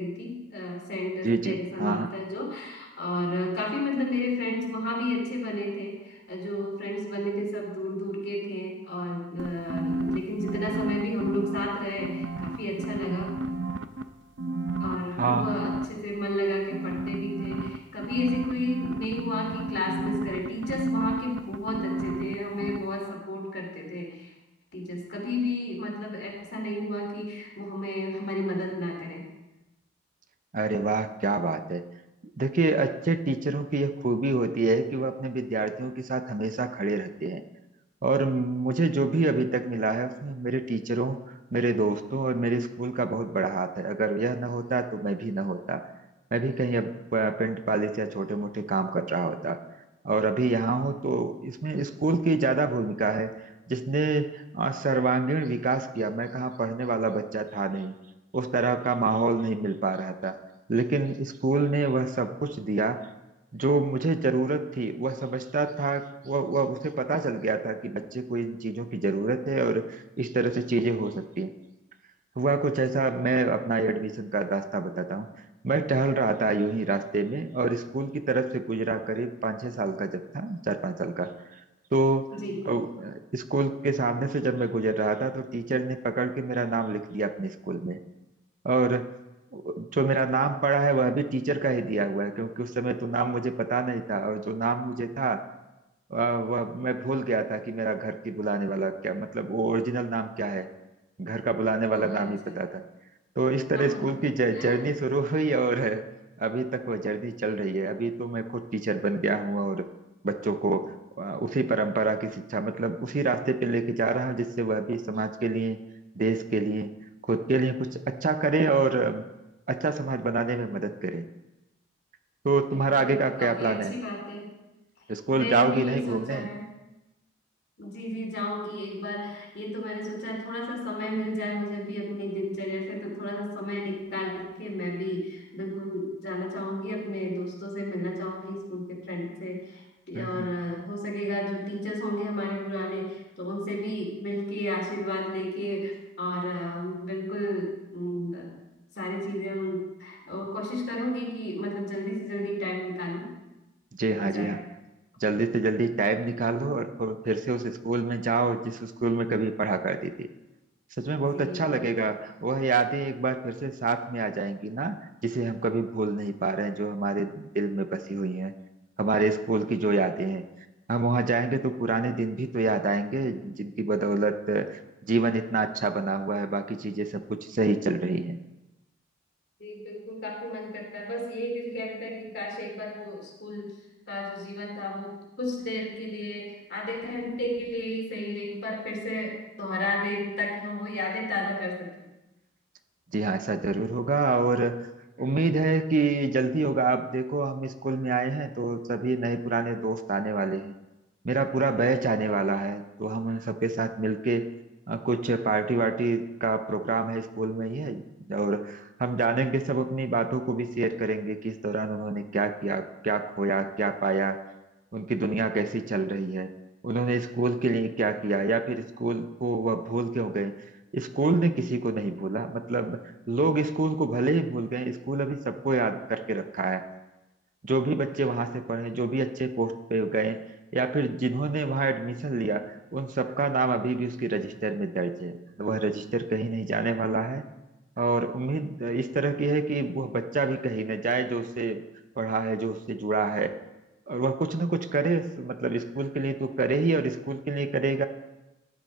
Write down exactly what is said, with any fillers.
थी अ, सेंटर जी, जी। डेढ़ साल हाँ, हाँ। तक जो और काफ़ी मतलब मेरे फ्रेंड्स वहाँ भी अच्छे बने थे। अ, जो फ्रेंड्स बने थे सब दूर-दूर के थे और अ, लेकिन जितना समय भी हम लोग साथ रहे, काफ़ी अच्छा लगा। और खूब हाँ। अच्छे से मन लगा के पढ़ते भी थे। कभी ऐसे कोई नहीं हुआ कि क्लास मिस करे। टीचर्स वहाँ के बहुत अच्छे थे, हमें बहुत सपोर्ट करते थे टीचर्स। कभी भी मतलब ऐसा नहीं हुआ कि वो हमें हमारी मदद ना करें। अरे वाह, क्या बात है। देखिए, अच्छे टीचरों की यह खूबी होती है कि वह अपने विद्यार्थियों के साथ हमेशा खड़े रहते हैं। और मुझे जो भी अभी तक मिला है उसमें मेरे टीचरों, मेरे दोस्तों और मेरे स्कूल का बहुत बड़ा हाथ है। अगर यह न होता तो मैं भी न होता। मैं भी कहीं अब पेंट पॉलिश या छोटे मोटे काम कर रहा होता। और अभी यहाँ हूँ तो इसमें स्कूल की ज्यादा भूमिका है, जिसने अ, सर्वांगीण विकास किया। मैं कहाँ पढ़ने वाला बच्चा था नहीं, उस तरह का माहौल नहीं मिल पा रहा था। लेकिन स्कूल ने वह सब कुछ दिया जो मुझे जरूरत थी। वह समझता था, वह वह उसे पता चल गया था कि बच्चे को इन चीजों की जरूरत है और इस तरह से चीजें हो सकती हैं। हुआ कुछ ऐसा, मैं अपना एडमिशन का रास्ता बताता हूँ। मैं टहल रहा था यूं ही रास्ते में और स्कूल की तरफ से गुजरा, करीब पाँच छह साल का जब था, चार पाँच साल का। तो जी। अ, स्कूल के सामने से जब मैं गुजर रहा था तो टीचर ने पकड़ के मेरा नाम लिख दिया अपने स्कूल में। और जो मेरा नाम पड़ा है वह भी टीचर का ही दिया हुआ है, क्योंकि उस समय तो नाम मुझे पता नहीं था। और जो नाम मुझे था अ, वह मैं भूल गया था कि मेरा घर की बुलाने वाला क्या, मतलब वो ओरिजिनल नाम क्या है। घर का बुलाने वाला ओह! नाम ही अच्छा। पता था। तो इस तरह हाँ, स्कूल हाँ। की जर्नी शुरू हुई और अभी तक वह जर्नी चल रही है। अभी तो मैं खुद टीचर बन गया हूँ और बच्चों को अ, उसी परंपरा की शिक्षा, मतलब उसी रास्ते पे लेके जा रहा हूँ, जिससे वह भी समाज के लिए, देश के लिए, खुद के लिए कुछ अच्छा करे और अ, अच्छा समाज बनाने में मदद करे। तो तुम्हारा आगे का क्या काफ़ी प्लान है? अच्छी बात है। स्कूल मैंने भी जाओगी यही नहीं सोचा घूमने? है। जी, जी, जाऊँगी एक बार। ये तो मैंने सोचा है थोड़ा-सा समय मिल जाए मुझे भी अपनी दिनचर्या से तो थोड़ा-सा समय निकाल के मैं भी बिल्कुल जाना चाहूँगी, अपने दोस्तों से मिलना चाहूँगी, स्कूल के फ्रेंड से। टी- और हम्म। अ, हो सकेगा जो टीचर्स होंगे हमारे पुराने, तो उनसे भी मिलके आशीर्वाद लेके और अ, बिल्कुल उम, सारी चीज़ें हम अ, कोशिश करूँगी कि मतलब जल्दी से जल्दी टाइम निकालूँ, जी हो हाँ, जी हाँ। जाए। जल्दी से जल्दी टाइम निकालो और फिर फिर से उस स्कूल में जाओ जिस स्कूल में कभी पढ़ा करती थी। सच में बहुत जी, अच्छा लगेगा। वह यादें एक बार फिर से साथ में आ जाएंगी ना, जिसे हम कभी भूल नहीं पा रहे हैं, जो हमारे दिल में बसी हुई हैं। हमारे स्कूल की जो यादें हैं, हम वहां जाएंगे तो पुराने दिन भी तो याद आएंगे, जिनकी बदौलत जीवन इतना अच्छा बना हुआ है, बाकी चीजें सब कुछ सही चल रही है। जी, बिल्कुल काफी मन करता है। बस यही दिल कहता है कि काश एक बार वो स्कूल का जो जीवन था वो कुछ देर के लिए, आधे घंटे के लिए ही सही, एक बार फिर से दोहरा दे ताकि हम वो यादें ताजा कर सकें। जी हाँ, ऐसा जरूर होगा। और उम्मीद है कि जल्दी होगा। अब देखो, हम स्कूल में आए हैं तो सभी नए पुराने दोस्त आने वाले हैं। मेरा पूरा बैच आने वाला है, तो हम उन सबके साथ मिलके अ, कुछ पार्टी वार्टी का प्रोग्राम है स्कूल में ही है। और हम जानेंगे, सब अपनी बातों को भी शेयर करेंगे कि इस दौरान उन्होंने क्या किया, क्या खोया, क्या पाया, उनकी दुनिया कैसी चल रही है, उन्होंने स्कूल के लिए क्या किया, या फिर स्कूल को वह भूल क्यों गए। स्कूल ने किसी को नहीं भूला, मतलब लोग स्कूल को भले ही भूल गए, स्कूल अभी सबको याद करके रखा है। जो भी बच्चे वहां से पढ़े, जो भी अच्छे पोस्ट पे गए, या फिर जिन्होंने वहां एडमिशन लिया, उन सबका नाम अभी भी उसकी रजिस्टर में दर्ज है। वह रजिस्टर कहीं नहीं जाने वाला है। और उम्मीद इस तरह की है कि वह बच्चा भी कहीं न जाए जो उससे पढ़ा है, जो उससे जुड़ा है। और वह कुछ ना कुछ करे, मतलब स्कूल के लिए तो करे ही, और स्कूल के लिए करेगा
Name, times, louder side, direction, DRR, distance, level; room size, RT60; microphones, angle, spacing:
voice 1, 0.0-13.3 14.8-24.3 24.7-29.3 82.3-82.7 101.9-102.5 103.7-104.1 104.5-104.7 122.7-124.5 125.3-126.7 127.8-148.5 149.0-153.3 154.1-154.6 161.3-161.9 179.6-183.7 184.1-192.1, left 1 dB, 60° left, 0 dB, 2.9 m, -32 dB
voice 2, 1.2-2.1 15.2-15.5 30.5-31.9 32.4-37.4 38.0-41.2 41.5-45.8 46.3-49.6 50.0-53.3 53.7-58.0 58.3-60.4 60.7-63.0 63.5-71.5 72.4-75.3 75.6-81.3 81.9-82.3 82.7-88.0 88.6-89.1 89.5-95.4 96.1-100.7 101.2-102.8 103.4-106.0 106.4-109.9 110.2-115.8 116.2-116.9 117.3-119.2 119.7-121.3 122.4-123.9 125.1-126.5 140.1-140.5 154.0-154.6 155.2-160.3 161.0-165.0 165.2-168.5 169.0-170.4 170.9-178.4 193.1-194.9 195.2-200.7 201.2-204.5 204.9-214.4 214.9-216.5 216.8-220.5 220.9-223.0 223.3-226.8 227.6-230.4 230.7-237.4 238.0-241.8 242.2-243.6 244.1-248.1, right 3 dB, 45° right, 10 dB, 0.6 m, -27 dB
sound 1, 9.4-11.7 12.0-14.0 14.4-15.8 16.7-22.3 22.6-22.8, right 2 dB, 90° right, 0.6 m, -31 dB
12.5 x 9.5 x 4.2 m, 0.99 s
head